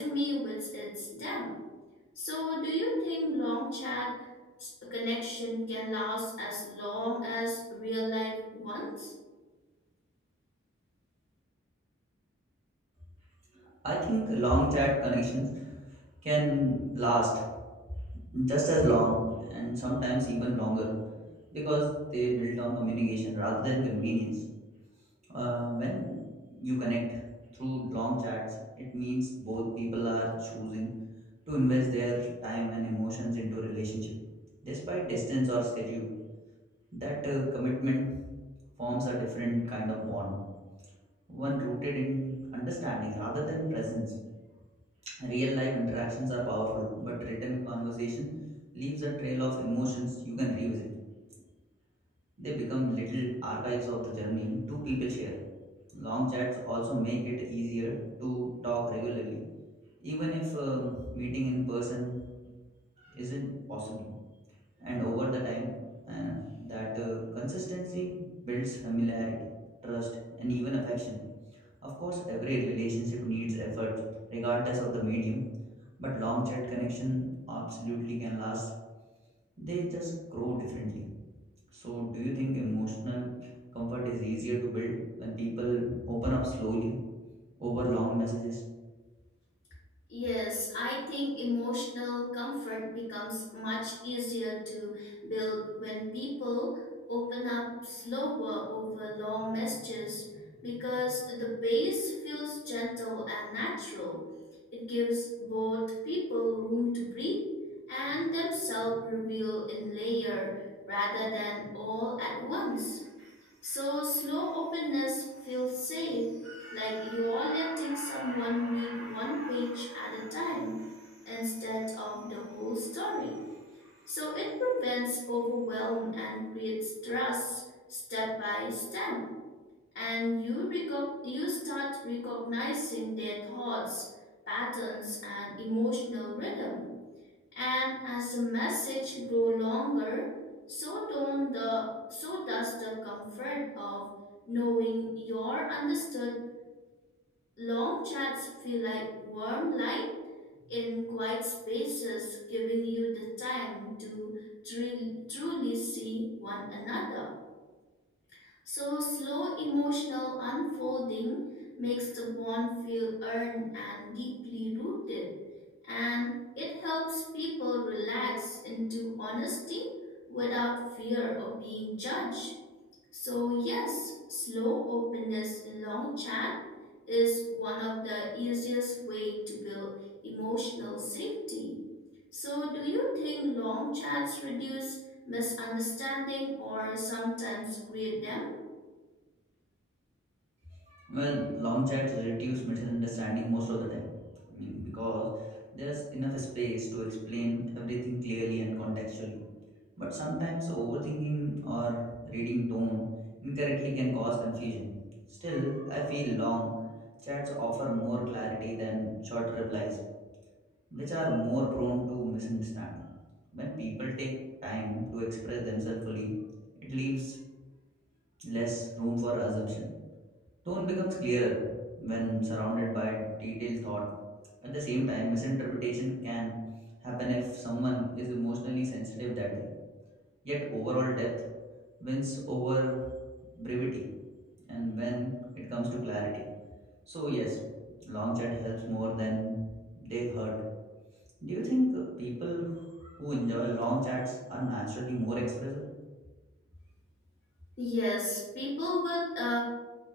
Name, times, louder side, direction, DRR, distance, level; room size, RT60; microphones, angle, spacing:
voice 1, 0.0-1.5 2.1-4.3 4.6-9.1 90.1-104.2 104.7-107.4 107.9-113.0 113.6-116.3 116.7-120.8 121.3-123.3 124.1-127.6 127.9-129.2 129.9-134.0 134.5-136.9 137.6-140.2 140.7-144.0 144.5-146.4 147.6-150.1 150.7-157.3 158.3-165.3 165.8-169.9 170.3-172.5 173.1-176.5 177.1-179.9 180.2-181.8 182.3-184.9 185.3-188.5 247.8-249.6, left 1 dB, 45° left, -6 dB, 0.6 m, -33 dB
voice 2, 13.8-15.5 16.2-17.4 18.3-21.2 21.5-24.4 25.3-26.2 26.5-27.2 27.6-28.5 28.8-30.9 31.5-34.1 34.6-36.1 36.9-38.1 38.8-40.4 41.3-44.1 45.2-48.3 48.7-50.9 52.4-55.4 55.9-59.4 60.0-62.2 63.0-64.1 64.8-65.7 66.1-69.4 69.8-70.1 70.4-71.2 71.8-73.9 74.3-75.4 76.0-78.7 79.6-81.0 81.7-83.3 83.7-87.0 87.6-88.6 190.9-194.1 194.5-199.4 200.0-203.0 203.4-204.9 205.4-206.7 207.2-210.0 210.9-213.1 213.5-214.4 214.6-216.4 216.8-217.4 218.4-219.9 220.6-221.7 222.0-224.1 224.6-226.6 227.0-229.7 230.4-231.4 232.0-233.0 233.6-234.1 234.7-236.5 237.1-237.6 238.0-239.6 240.0-240.6 241.4-242.7 243.0-245.8, right 1 dB, 30° right, -5 dB, 0.7 m, -32 dB
sound 1, 112.7-125.0 125.4-125.5, right 1 dB, ahead, 0.8 m, -48 dB
2.6 x 2.2 x 2.2 m, 1.3 s
head